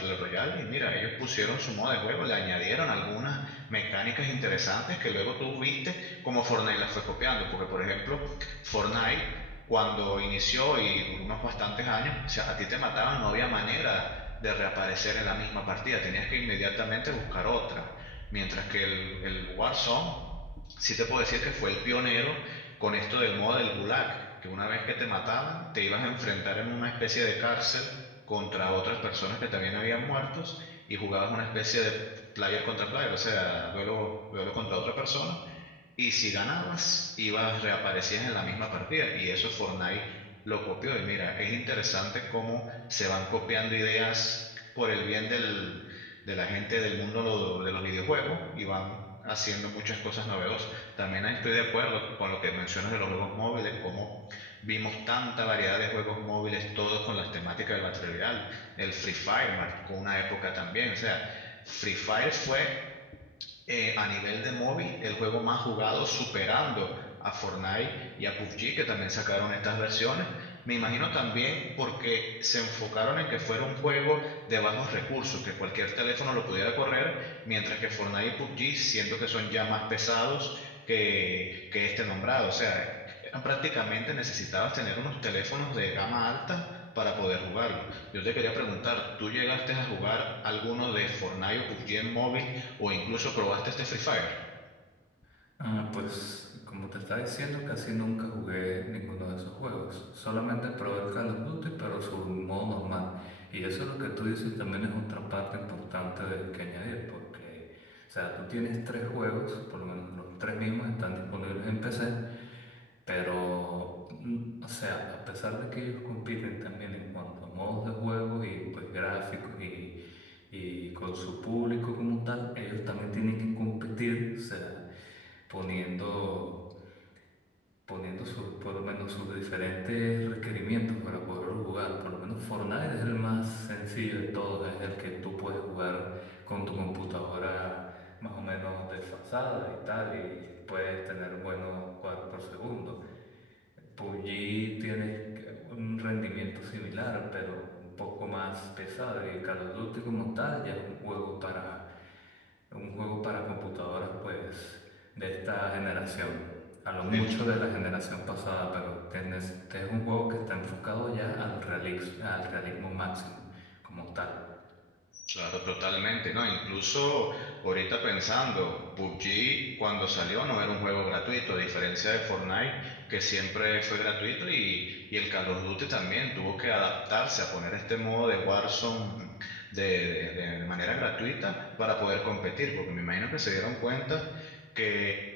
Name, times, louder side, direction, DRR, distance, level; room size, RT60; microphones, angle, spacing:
voice 1, 0.0-14.0 14.4-20.1 20.7-27.9 28.3-31.9 32.3-40.2 40.5-44.4 44.8-49.0 49.2-62.7 63.4-94.4 157.1-157.2 165.1-185.1, left 2 dB, 60° left, 0 dB, 0.9 m, -31 dB
sound 1, 6.6-21.6, right 1 dB, 15° right, 2.5 m, -44 dB
voice 2, 95.6-112.8 113.1-126.6 126.9-127.0 127.9-143.1 143.8-164.3, left 1 dB, 80° left, -3 dB, 4.0 m, -35 dB
14.5 x 14.0 x 2.7 m, 1.4 s
head